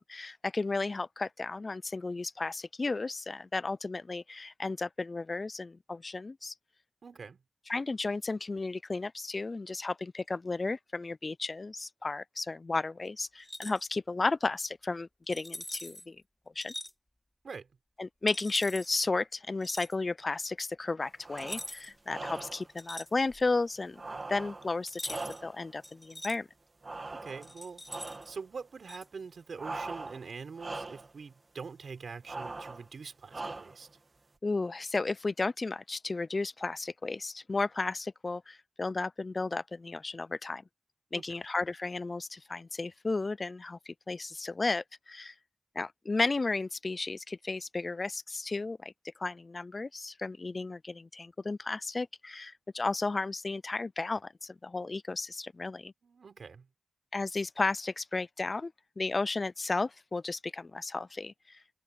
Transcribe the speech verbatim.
That can really help cut down on single use plastic use uh, that ultimately ends up in rivers and oceans. Okay. Trying to join some community cleanups too, and just helping pick up litter from your beaches, parks, or waterways, and helps keep a lot of plastic from getting into the ocean. Right. And making sure to sort and recycle your plastics the correct way, that helps keep them out of landfills and then lowers the chance that they'll end up in the environment. Okay. Well, so what would happen to the ocean and animals if we don't take action to reduce plastic waste? Ooh, so if we don't do much to reduce plastic waste, more plastic will build up and build up in the ocean over time, making Okay. it harder for animals to find safe food and healthy places to live. Now, many marine species could face bigger risks too, like declining numbers from eating or getting tangled in plastic, which also harms the entire balance of the whole ecosystem, really. Okay. As these plastics break down, the ocean itself will just become less healthy.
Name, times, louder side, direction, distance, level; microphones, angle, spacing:
voice 1, 0.1-6.5 7.7-16.2 16.6-16.7 18.0-24.0 24.3-26.5 34.4-40.6 41.1-45.3 45.7-48.9 49.2-55.9 57.1-61.6, left 3 dB, 40° left, 0.4 m, -33 dB
voice 2, 7.0-7.4 17.4-17.7 27.1-33.9 41.1-41.2 56.0-56.7, right 5 dB, 75° right, 5.1 m, -44 dB
sound 1, 13.4-13.8 15.3-16.1 16.6-16.9 18.3-18.9 19.6-19.9 21.4-22.0 22.3-23.5 24.9-25.4 25.8-26.4 27.4-28.3 28.9-29.1, left 1 dB, 10° left, 3.9 m, -43 dB
sound 2, 21.2-21.7 22.1-22.7 24.0-25.7 26.8-27.6 27.9-28.4 29.6-30.3 30.6-31.1 32.3-32.9 33.3-33.9, right 3 dB, 40° right, 2.6 m, -41 dB
wide cardioid pair, 75°, 0 cm